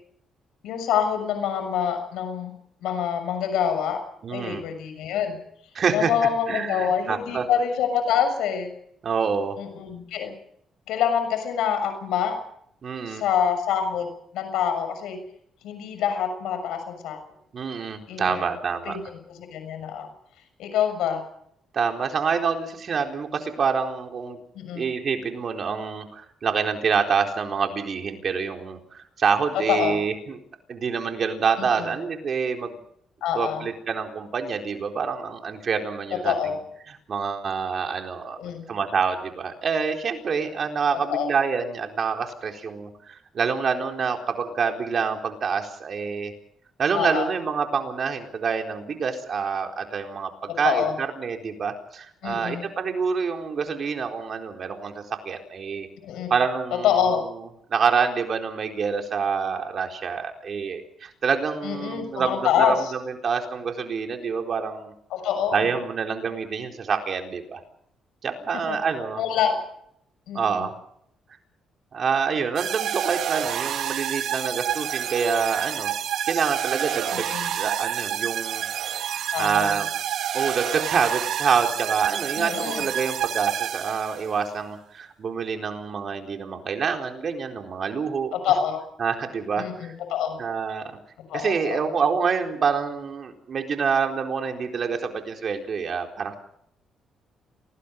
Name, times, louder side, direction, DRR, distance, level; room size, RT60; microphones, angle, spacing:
voice 1, 0.6-2.5 2.8-4.0 4.3-5.4 5.9-8.7 9.6-10.3 10.9-12.4 13.1-14.1 14.3-15.2 15.6-17.2 18.1-18.5 18.8-19.0 19.4-20.1 20.6-21.2 24.5-24.9 29.7-30.0 31.6-31.9 33.2-33.6 36.2-36.6 38.4-38.7 41.1-41.3 46.9-47.3 50.5-50.9 52.2-52.6 56.0-56.3 56.8-57.2 61.6-62.7 65.1-65.7 68.7-68.8 69.2-69.5 70.3-70.6 77.1-77.5 79.3-79.7 82.4-82.8 88.3-88.8 89.6-90.4 91.3-91.8, left 8 dB, 90° left, 8 dB, 6.7 m, -26 dB
voice 2, 4.2-4.6 5.7-6.1 6.5-7.5 9.0-9.6 12.8-13.2 17.5-19.0 21.7-24.4 24.7-30.4 30.7-32.8 33.3-36.6 36.9-38.4 38.7-46.3 46.8-55.9 56.3-64.9 65.5-67.6 68.2-69.2 70.3-70.7 71.9-75.9 76.3-78.6 79.4-79.9 80.3-88.3 89.0-89.9 90.4-91.0 91.3-96.4, right 6 dB, 50° right, 3 dB, 4.2 m, -27 dB
sound 1, 72.6-84.4, right 10 dB, 75° right, 1.2 m, -28 dB
27.5 x 19.5 x 5.4 m, 0.70 s
cardioid pair, 90°, 0 cm